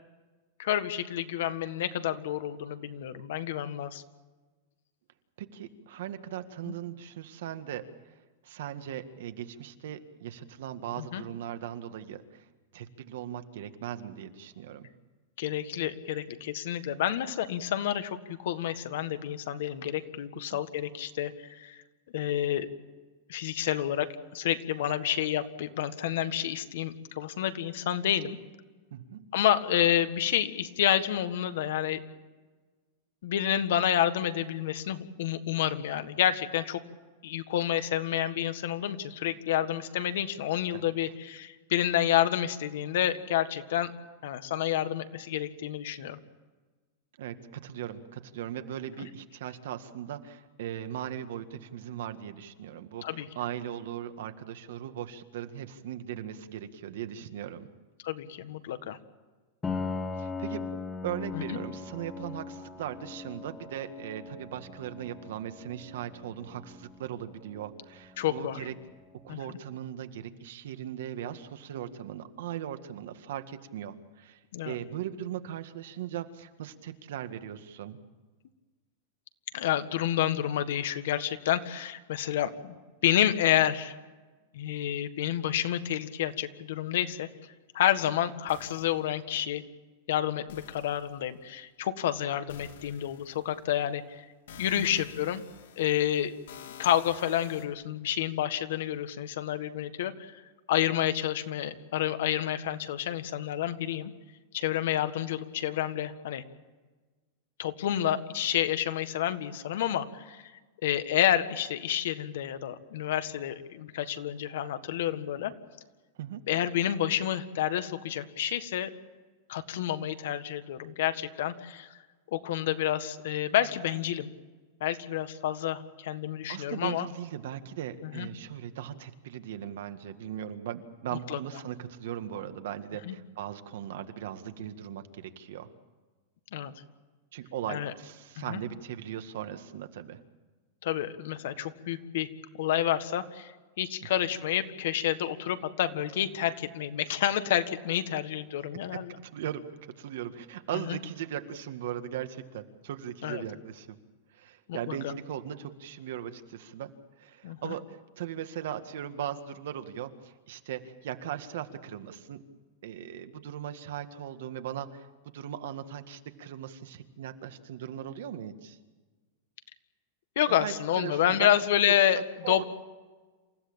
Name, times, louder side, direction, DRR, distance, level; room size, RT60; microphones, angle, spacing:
voice 1, 0.6-4.0 6.7-6.8 11.0-11.2 15.4-21.8 22.1-22.7 23.3-28.4 29.3-32.0 33.2-36.8 37.2-43.9 44.2-46.2 53.0-53.3 58.0-59.0 61.3-61.6 68.2-68.6 69.3-69.4 74.5-74.8 79.5-82.7 83.0-83.9 84.5-87.3 87.7-89.6 90.1-94.0 94.5-95.4 95.8-96.3 96.8-100.3 100.7-104.1 104.5-106.4 107.6-110.4 110.8-115.5 116.5-118.9 119.5-121.9 122.3-124.3 124.8-127.1 128.0-128.3 131.3-131.4 133.1-133.2 136.5-136.7 137.7-137.9 138.4-138.6 140.8-142.3 142.6-149.1 150.9-151.0 153.2-153.4 154.7-155.1 157.4-157.7 170.3-172.2 172.5-172.6, left 11 dB, 65° left, 10 dB, 1.7 m, -29 dB
voice 2, 5.4-7.9 8.4-12.5 12.7-14.9 20.5-20.6 28.9-29.3 40.7-40.8 47.2-57.7 60.2-60.6 61.0-68.7 69.2-74.4 74.6-78.0 94.7-95.0 116.2-116.4 126.5-135.7 137.3-140.2 148.1-148.2 148.7-149.0 149.3-149.6 150.0-154.0 154.3-156.9 157.2-162.4 162.8-165.1 165.3-168.8 170.5-171.5 171.8-172.6, right 10 dB, 70° right, 9 dB, 1.8 m, -38 dB
Piano, 59.6-69.2, left 4 dB, 10° left, 1.4 m, -40 dB
sound 1, 88.5-89.0 90.5-91.3 92.5-93.8 94.5-97.6, left 7 dB, 85° left, 3.0 m, -49 dB
28.0 x 15.5 x 8.8 m, 1.3 s
supercardioid pair, 170°, 0 cm